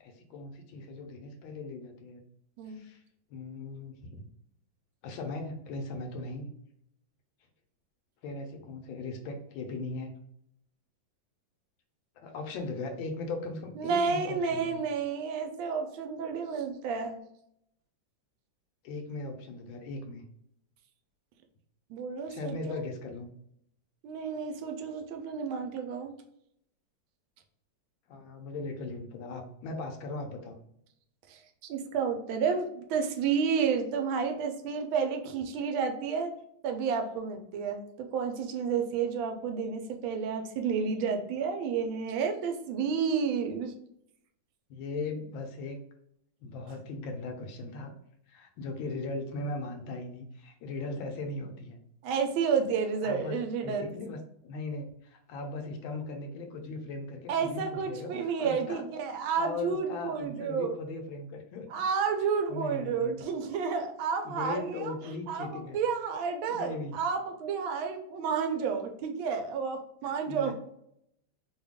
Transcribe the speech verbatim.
ऐसी कौन सी चीज है जो देने से पहले ले जाती है? हम्म। हम्म, समय नहीं, समय तो नहीं। फिर ऐसी कौन सी, रिस्पेक्ट ये भी नहीं है। ऑप्शन दे दो यार, एक में तो कम से कम एक में नहीं ऑप्शन नहीं दो। नहीं, ऐसे ऑप्शन थोड़ी मिलता है। एक में ऑप्शन दे दो यार, एक में। बोलो, शायद मैं इस सोचो। बार गेस कर लूं। नहीं नहीं, सोचो सोचो, अपना दिमाग लगाओ। हाँ, मुझे लिटरली नहीं पता, आप, मैं पास कर रहा हूँ, आप बताओ। इसका उत्तर है तस्वीर। तुम्हारी तस्वीर पहले खींच ली जाती है, तभी आपको मिलती है। तो कौन सी चीज ऐसी है जो आपको देने से पहले आपसे ले ली जाती है? ये है तस्वीर। ये बस एक बहुत ही गंदा क्वेश्चन था, जो कि रिडल्स में मैं मानता ही नहीं। रिडल्स ऐसे नहीं होती है। ऐसी होती है आप बस रिडल्स। बेसिकली बस, नहीं नहीं, आप बस स्टम्प करने के लिए कुछ भी फ्रेम करके कुछ भी ऐसा पूछ कुछ ले रहे भी हो, नहीं और है, उसका ठीक है, आप और झूठ उसका बोल रहे आंसर भी हो। खुद ही फ्रेम कर रहे हो। आप झूठ बोल नहीं रहे हो, नहीं, ठीक है। आप ये हार गए हो। टोटली आप चीटिंग है। अपनी हार ना, नहीं नहीं, आप अपनी हार मान जाओ, ठीक है, अब आप मान मैं जाओ।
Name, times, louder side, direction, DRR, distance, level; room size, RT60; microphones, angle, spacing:
voice 1, 0.0-2.2 2.7-3.0 3.3-4.2 5.0-6.5 8.2-10.2 12.2-14.8 18.8-20.2 22.3-23.3 28.1-30.6 44.7-45.8 46.4-47.9 48.3-51.8 53.0-58.8 59.3-61.7 62.5-63.3 64.2-65.8 66.5-67.0 70.0-70.5, left 3 dB, 80° left, 5 dB, 1.3 m, -38 dB
voice 2, 13.8-17.2 21.9-22.7 24.0-26.1 31.3-36.3 36.6-43.7 52.0-54.0 57.3-60.7 61.7-64.9 65.3-70.5, right 6 dB, 85° right, 5 dB, 1.4 m, -31 dB
3.3 x 2.3 x 3.4 m, 0.74 s
omnidirectional pair, 2.2 m